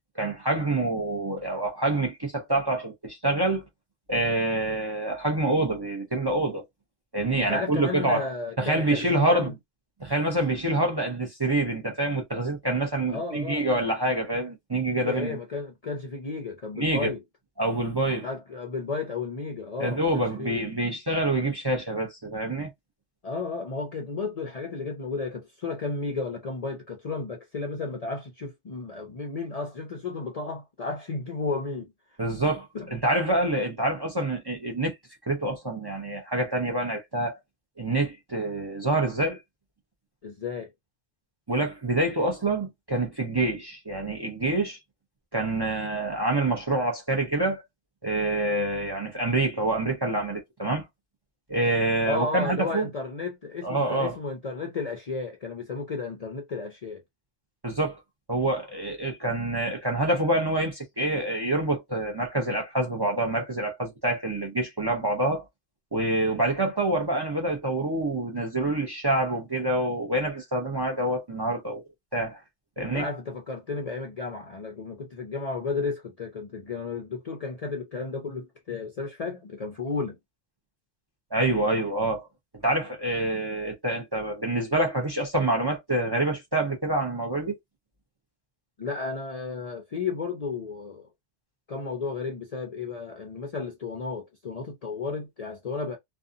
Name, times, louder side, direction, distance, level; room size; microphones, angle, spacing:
voice 1, 0.2-3.6 4.1-6.6 7.1-8.3 8.6-9.5 10.0-15.4 16.8-17.1 17.6-18.3 19.8-22.7 32.2-35.0 35.3-37.4 37.8-39.4 41.5-44.8 45.3-47.6 48.0-50.8 51.5-52.9 53.6-54.2 57.6-58.0 58.3-65.5 65.9-71.8 72.1-72.4 72.8-73.1 81.3-82.3 82.6-87.6, right 2 dB, 30° right, 0.6 m, -26 dB
voice 2, 7.4-9.5 13.1-13.7 15.0-17.2 18.2-20.6 23.2-31.9 32.7-32.9 40.2-40.7 52.1-57.0 72.8-80.2 88.8-91.1 91.7-96.0, left 4 dB, 45° left, 0.5 m, -33 dB
2.6 x 2.3 x 2.5 m
omnidirectional pair, 1.1 m